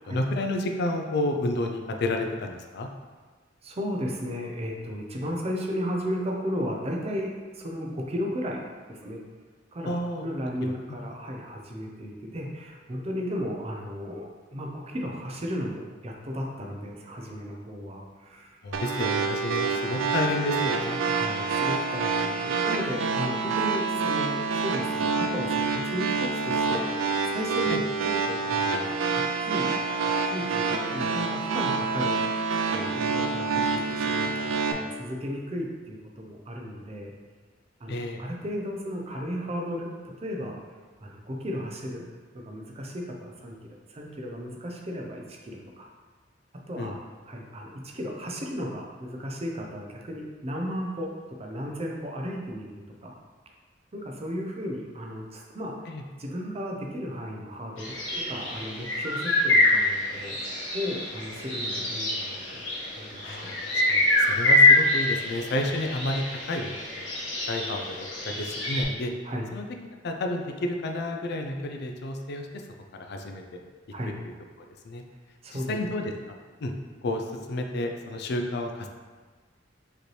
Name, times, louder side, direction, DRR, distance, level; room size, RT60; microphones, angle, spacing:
voice 1, 0.1-2.9 9.9-10.3 18.6-21.0 27.7-27.8 37.9-38.2 46.8-46.9 55.9-56.0 63.2-67.1 67.5-69.1 69.5-69.6 70.0-72.5 72.9-73.4 74.8-75.0 75.5-76.1 76.6-76.7 77.0-78.9, left 1 dB, 60° left, 4 dB, 0.4 m, -30 dB
voice 2, 3.6-8.6 8.9-9.2 9.7-19.0 19.8-20.0 21.0-28.9 29.4-29.7 30.1-37.1 37.8-39.9 40.2-42.1 42.3-43.6 43.9-45.9 46.7-46.9 47.3-51.1 51.4-52.7 53.0-53.2 53.9-55.9 56.2-60.4 60.7-63.5 69.2-69.5 73.9-74.1 75.4-75.8, equal, 30° right, 0 dB, 0.6 m, -35 dB
sound 1, 18.7-34.7, right 4 dB, 85° right, 0.4 m, -27 dB
sound 2, 57.8-68.8, left 2 dB, 75° left, 1.0 m, -25 dB
5.0 x 3.0 x 3.2 m, 1.4 s
head